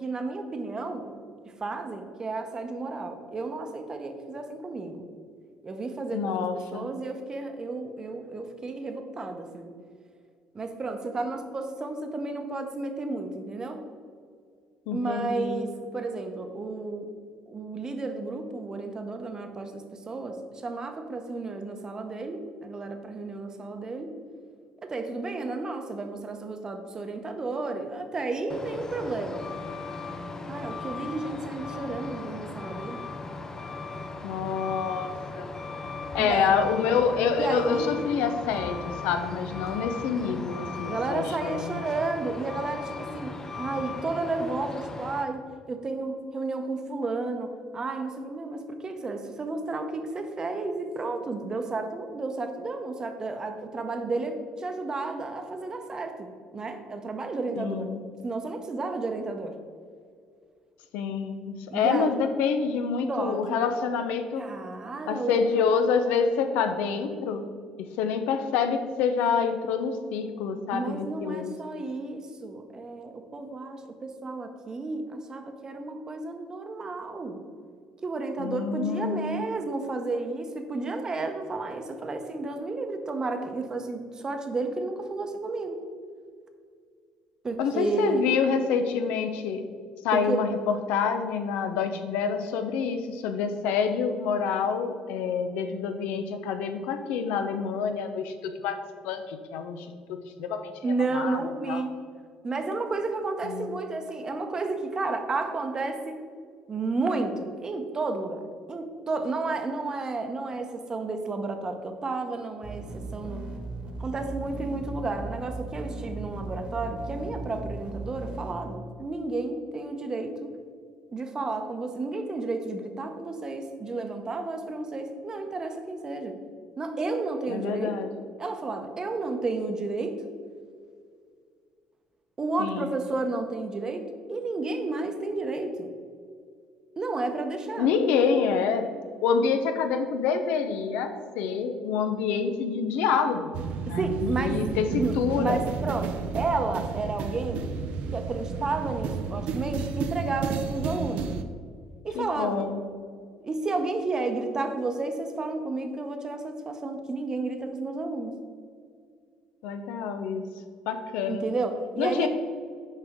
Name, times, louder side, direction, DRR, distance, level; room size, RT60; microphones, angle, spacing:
voice 1, 0.0-1.1 1.6-5.0 5.6-6.5 6.7-9.7 10.5-13.8 14.9-17.1 17.5-24.1 24.8-29.4 30.5-33.0 36.2-36.5 37.4-38.0 40.8-57.9 58.2-59.5 61.7-62.2 63.1-63.4 64.4-65.8 70.7-77.4 78.0-85.8 87.4-88.3 90.1-90.5 100.8-102.0 102.4-106.2 106.7-108.4 108.7-113.4 114.0-120.5 121.1-126.4 126.8-128.0 128.4-130.2 132.4-135.9 137.0-137.9 143.9-147.7 148.1-151.3 152.0-152.7 153.4-158.4 161.3-162.3, right 3 dB, 30° right, 6 dB, 0.7 m, -32 dB
voice 2, 6.1-6.9 14.9-15.6 34.2-35.5 36.1-41.8 57.5-58.0 60.9-64.5 65.1-67.5 67.8-71.6 78.4-79.4 87.6-89.6 90.0-100.7 101.1-101.8 103.4-103.8 127.5-128.1 132.6-132.9 137.8-138.8 139.2-143.5 143.8-145.6 152.2-152.8 159.6-160.5 160.9-161.5 162.0-162.3, left 6 dB, 85° left, 8 dB, 0.6 m, -27 dB
Truck, 28.5-45.2, left 3 dB, 20° left, 0.4 m, -38 dB
sound 1, 112.6-118.5, right 2 dB, 45° right, 1.2 m, -37 dB
sound 2, 143.5-151.4, right 5 dB, 70° right, 0.4 m, -32 dB
6.5 x 5.0 x 3.5 m, 2.1 s
cardioid pair, 105°, 2 cm